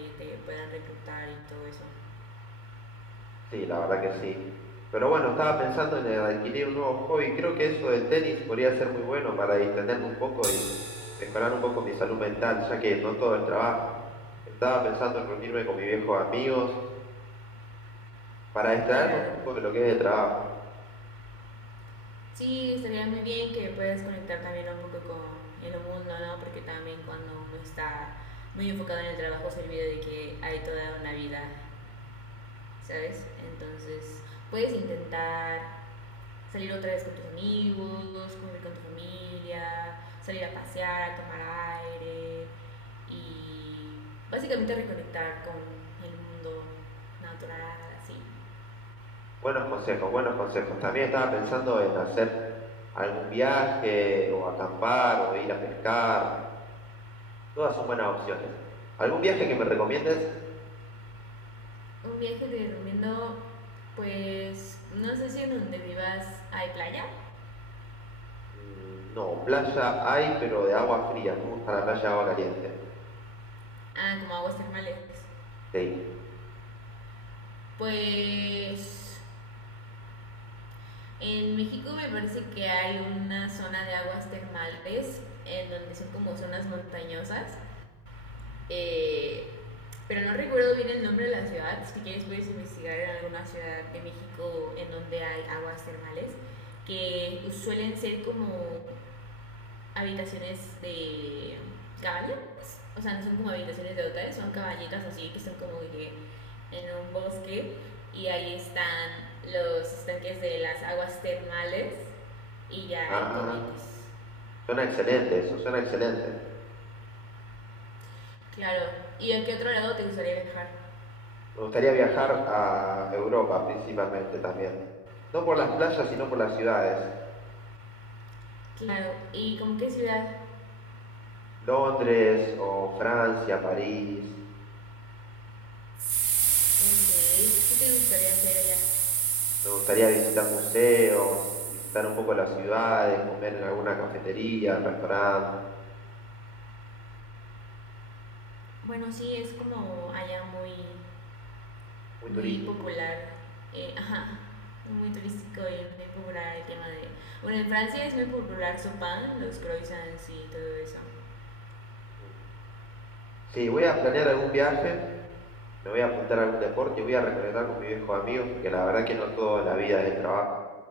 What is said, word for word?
te puedan reclutar y todo eso. Sí, la verdad que sí. Pero bueno, estaba pensando en adquirir un nuevo hobby. Creo que eso del tenis podría ser muy bueno para distenderme un poco y mejorar un poco mi salud mental, ya que no todo es trabajo. Estaba pensando en reunirme con mis viejos amigos para distraerme un poco de lo que es el trabajo. Sí, estaría muy bien que puedas conectar también un poco con el mundo, ¿no? Porque también cuando uno está muy enfocado en el trabajo se olvida de que hay toda una vida, ¿sabes? Entonces puedes intentar salir otra vez con tus amigos, convivir con tu familia, salir a pasear, a tomar aire y básicamente reconectar con el mundo natural, así. Buenos consejos, buenos consejos. También estaba pensando en hacer algún viaje, o acampar, o ir a pescar. Todas son buenas opciones. ¿Algún viaje que me recomiendes? Un viaje te recomiendo, pues, no sé si en donde vivas hay playa. No, playa hay, pero de agua fría. Me gusta la playa de agua caliente. Ah, como aguas termales. Sí. Pues en México me parece que hay una zona de aguas termales en donde son como zonas montañosas, eh, pero no recuerdo bien el nombre de la ciudad. Si quieres puedes investigar en alguna ciudad de México en donde hay aguas termales, que suelen ser como habitaciones de cabañas, o sea, no son como habitaciones de hotel, son cabañitas así que están como que en un bosque, y ahí están los estanques de las aguas termales y ya hay ah, comidas. Suena excelente, eso suena excelente. Claro, ¿y a qué otro lado te gustaría viajar? Me gustaría viajar a Europa principalmente también, no por las playas sino por las ciudades. Claro, ¿y con qué ciudad? Londres o Francia, París. ¿Qué te gustaría hacer allá? Me gustaría visitar museos, visitar un poco las ciudades, comer en alguna cafetería, restaurante. Bueno, sí, es como allá muy, muy, muy popular. Eh, ajá, muy turístico y muy popular el tema de... Bueno, en Francia es muy popular su pan, los croissants y todo eso. Sí, voy a planear algún viaje, me voy a apuntar a algún deporte y voy a reconectar con mis viejos amigos, porque la verdad que no todo en la vida es el trabajo.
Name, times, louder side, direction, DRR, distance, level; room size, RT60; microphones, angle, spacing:
voice 1, 3.5-4.3 4.9-10.6 11.2-13.8 14.6-16.7 18.5-19.2 19.5-20.3 49.4-52.3 52.9-56.3 57.6-58.5 59.0-60.2 68.5-72.5 75.7-75.9 113.1-113.8 114.7-116.3 121.5-124.8 125.3-127.0 131.6-134.2 139.6-144.0 144.2-145.5 152.2-152.6 162.2-162.3 163.5-165.0 165.8-170.4, equal, ahead, 1 dB, 6.3 m, -27 dB
sound 1, 10.4-16.9, right 2 dB, 30° right, 8.4 m, -41 dB
voice 2, 19.0-19.3 22.4-24.8 25.1-25.2 25.6-26.3 26.7-26.8 27.1-27.2 27.8-28.0 28.5-29.4 29.7-31.4 32.9-33.1 33.9-34.0 34.5-35.6 36.5-37.0 37.4-38.3 39.5-39.9 40.3-40.5 40.7-41.1 41.4-42.1 44.3-44.8 45.1-45.3 46.4-46.6 47.5-47.7 62.0-63.3 64.0-64.5 64.9-66.2 66.5-67.1 73.9-74.8 77.8-78.8 81.2-84.2 84.5-85.0 85.5-85.6 86.1-87.4 88.7-89.3 90.1-91.7 92.1-92.4 92.8-93.8 94.4-95.7 96.2-96.3 96.9-97.3 97.7-98.8 100.0-100.1 100.4-100.5 100.8-101.4 102.0-102.3 103.0-105.3 105.9-106.0 106.8-107.6 108.1-109.1 109.5-109.8 110.1-111.9 112.7-113.2 118.6-118.9 119.2-120.6 128.8-130.3 136.8-137.5 137.8-138.7 148.8-150.6 152.3-152.6 152.8-153.1 153.8-154.3 154.9-155.1 155.6-155.8 156.3-156.9 157.4-158.8 159.0-160.0 160.5-160.8, equal, 70° left, 1 dB, 0.4 m, -32 dB
sound 2, 136.0-142.2, right 10 dB, 85° right, 4.8 m, -25 dB
28.0 x 18.5 x 8.9 m, 1.2 s
omnidirectional pair, 5.7 m